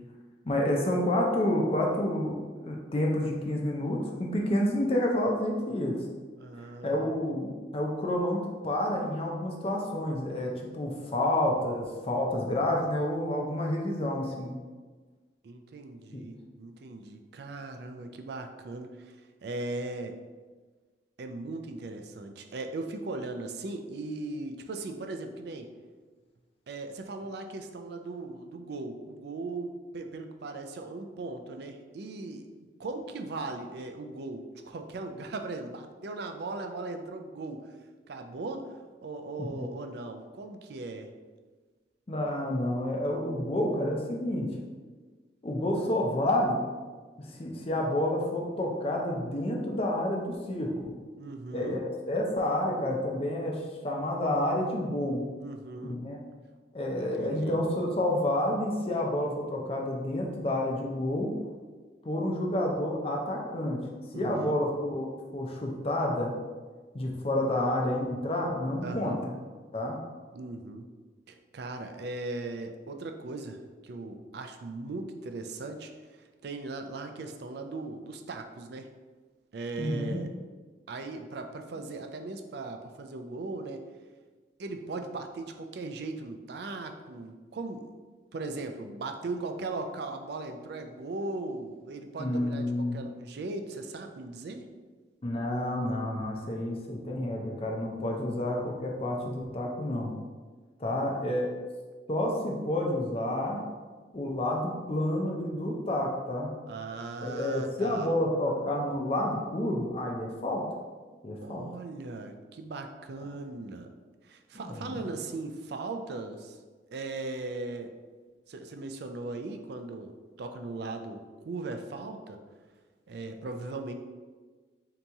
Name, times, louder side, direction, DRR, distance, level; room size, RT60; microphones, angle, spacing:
voice 1, 0.5-6.0 6.8-14.5 39.4-39.7 42.1-44.6 45.4-46.6 47.2-50.7 51.5-55.2 55.8-56.2 56.7-61.3 62.0-63.8 64.1-66.3 66.9-69.1 69.7-70.0 79.8-80.2 92.2-93.0 95.2-100.1 100.8-101.5 102.1-103.6 104.1-106.5 107.2-110.6 111.2-111.6 114.5-114.9, left 1 dB, 30° left, 0 dB, 0.5 m, -29 dB
voice 2, 6.4-7.1 15.4-20.2 21.2-25.7 26.7-32.4 32.8-37.8 38.1-41.1 51.2-51.8 55.4-56.0 57.0-57.6 64.1-64.6 68.8-69.3 70.3-70.9 71.3-78.9 79.5-80.3 80.9-83.8 84.6-87.9 88.3-94.7 98.0-98.8 101.0-101.4 106.7-108.1 111.4-113.9 114.2-116.6 116.9-117.9 118.5-120.1 120.4-122.4 123.1-123.9, right 3 dB, 60° right, 6 dB, 0.4 m, -38 dB
4.0 x 2.9 x 3.5 m, 1.4 s
head